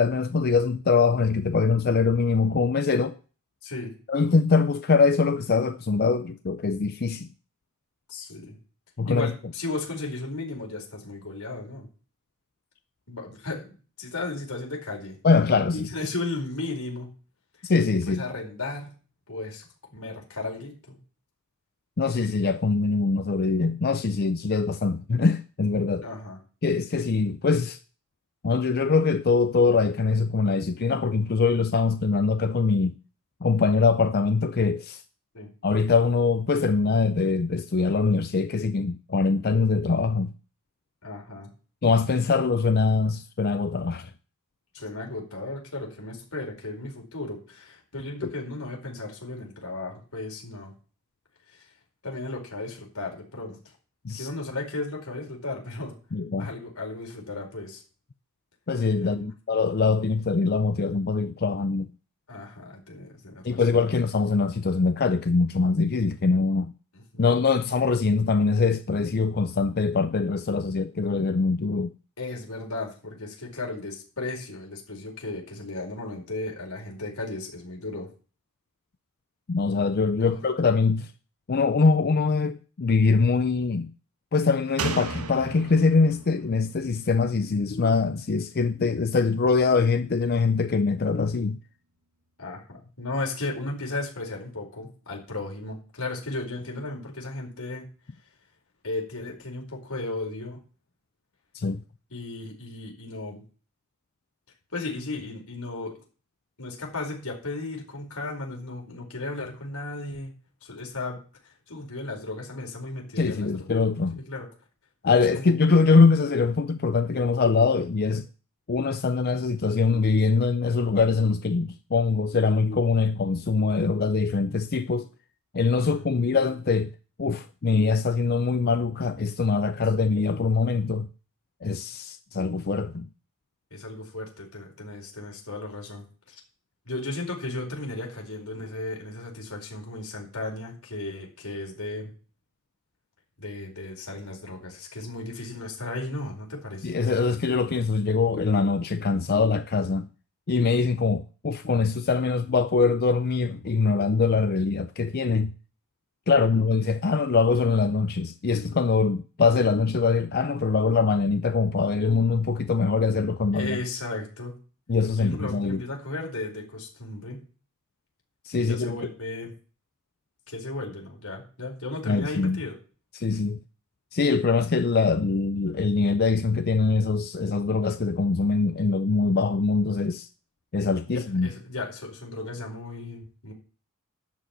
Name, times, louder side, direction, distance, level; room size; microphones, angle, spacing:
voice 1, 0.0-3.2 4.1-7.3 9.0-9.3 15.2-15.9 17.6-18.2 22.0-26.0 26.6-27.8 28.4-33.0 33.4-35.0 35.6-40.3 41.8-44.1 48.2-48.3 54.0-54.3 56.1-56.5 58.7-61.9 63.4-66.7 67.2-71.9 79.5-81.1 81.5-83.9 84.3-91.6 101.5-101.8 113.2-114.2 115.0-118.3 118.7-125.1 125.5-126.9 127.2-131.1 131.6-133.1 146.8-150.1 150.5-155.5 156.3-163.8 164.9-165.8 168.4-169.0 172.1-172.6 173.1-173.6 174.1-180.3 180.7-181.5, left 4 dB, 45° left, 0.5 m, -23 dB
voice 2, 8.1-8.6 9.1-11.9 13.1-15.2 15.7-17.1 18.1-19.0 19.3-21.0 26.0-26.4 35.3-35.5 41.0-41.5 44.7-50.7 51.5-51.6 52.0-53.6 54.1-56.0 56.4-57.8 59.0-59.3 62.3-63.6 66.9-67.3 72.2-78.1 80.2-80.4 92.4-97.9 98.8-100.6 102.1-103.4 104.7-105.9 106.6-110.3 110.6-111.2 111.4-113.8 114.1-114.5 115.0-115.5 125.8-126.2 130.0-130.1 133.7-136.3 136.8-142.1 143.4-146.9 156.3-156.6 163.5-164.5 165.1-167.4 168.6-169.5 170.5-172.7 181.1-183.5, left 2 dB, 80° left, 4.7 m, -35 dB
Slam, 84.8-88.3 88.6-88.7, right 4 dB, 90° right, 1.3 m, -36 dB
12.5 x 5.1 x 8.8 m
head